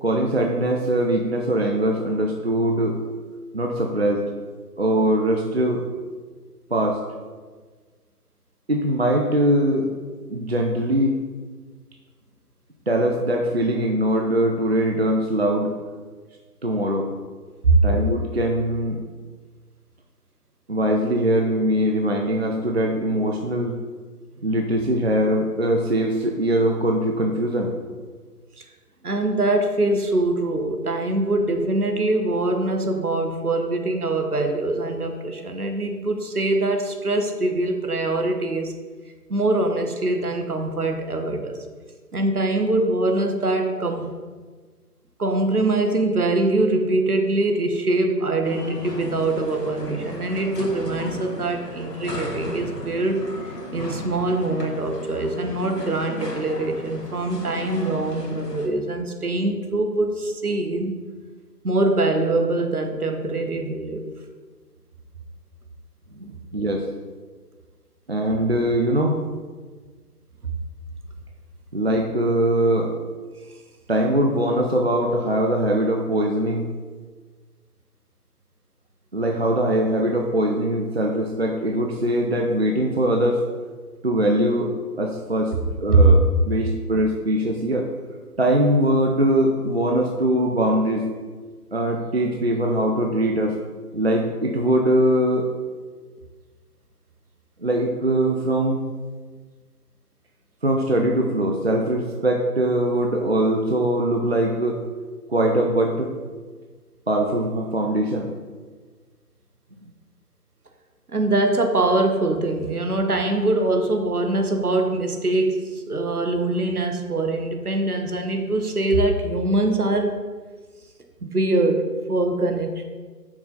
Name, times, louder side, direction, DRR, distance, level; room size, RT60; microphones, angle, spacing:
voice 1, 0.0-3.0 3.5-4.2 4.8-5.8 6.7-7.0 8.7-9.9 10.3-11.2 12.9-15.7 16.6-17.1 17.8-19.0 20.7-23.7 24.4-27.7 66.2-66.9 68.1-69.2 71.7-72.9 73.9-76.7 79.1-83.4 84.0-84.7 85.0-85.5 85.8-87.9 88.4-91.1 91.7-93.6 93.9-95.5 97.6-98.8 100.6-104.8 105.3-106.1 107.1-108.3, right 1 dB, 40° right, 2 dB, 0.6 m, -22 dB
voice 2, 29.0-38.7 39.3-41.6 42.1-44.1 45.2-53.2 53.7-61.0 61.6-64.0 85.9-86.1 111.1-120.2 121.2-122.8, right 2 dB, 70° right, 5 dB, 1.2 m, -23 dB
sound 1, 48.4-58.7, left 1 dB, 85° left, 1.5 m, -35 dB
8.0 x 6.1 x 3.9 m, 1.4 s
figure-of-eight pair, 155°, 47 cm